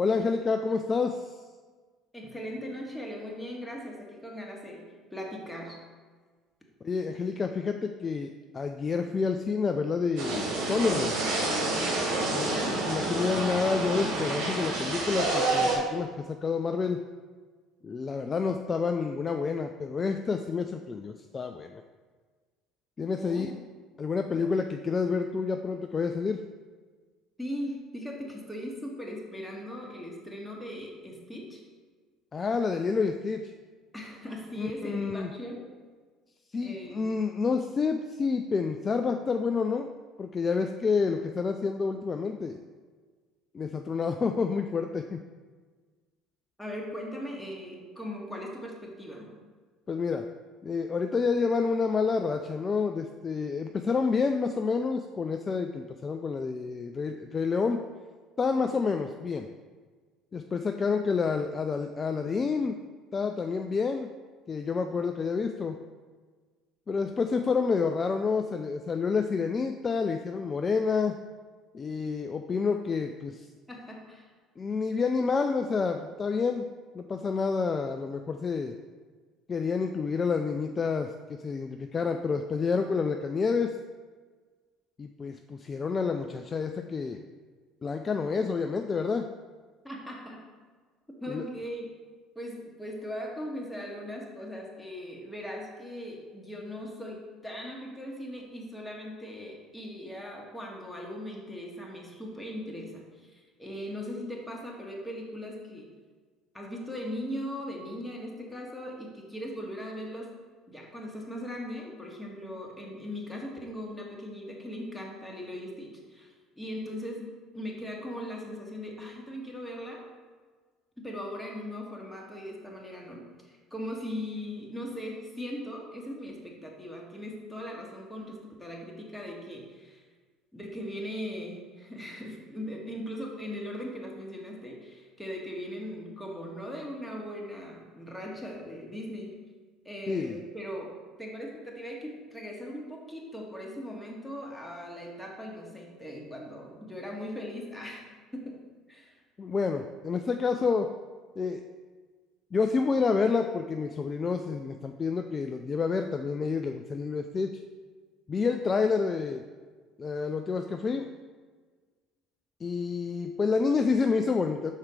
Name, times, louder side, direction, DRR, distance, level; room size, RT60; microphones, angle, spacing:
voice 1, 0.0-1.3 6.8-8.3 8.5-11.3 12.3-12.5 12.9-17.0 17.8-21.8 23.0-23.5 24.0-26.4 32.3-33.5 34.6-35.3 36.5-39.9 40.2-42.6 43.5-45.2 49.9-50.3 50.6-57.8 58.4-59.5 60.3-62.8 63.1-64.1 64.5-65.8 66.9-71.2 71.7-73.5 74.6-76.7 76.9-78.7 79.5-83.8 85.0-87.2 87.8-89.3 91.3-91.5 140.1-140.4 149.4-150.9 151.4-151.6 152.5-157.6 158.3-159.4 160.0-161.1 162.6-164.7, left 5 dB, 30° left, 6 dB, 0.3 m, -29 dB
voice 2, 2.1-4.8 5.1-5.8 12.1-12.8 23.2-23.5 27.4-31.6 33.9-35.7 36.6-37.0 46.6-49.3 73.7-74.3 89.8-90.4 91.2-91.9 92.3-105.9 106.5-110.3 110.7-117.2 117.5-120.0 121.0-130.0 130.5-139.4 139.8-148.1 148.3-148.6 148.9-149.2, equal, 5° left, -1 dB, 1.6 m, -39 dB
sound 1, 10.2-15.8, right 2 dB, 70° right, 1.3 m, -28 dB
5.6 x 4.5 x 4.9 m, 1.5 s
hypercardioid pair, 60°, 0 cm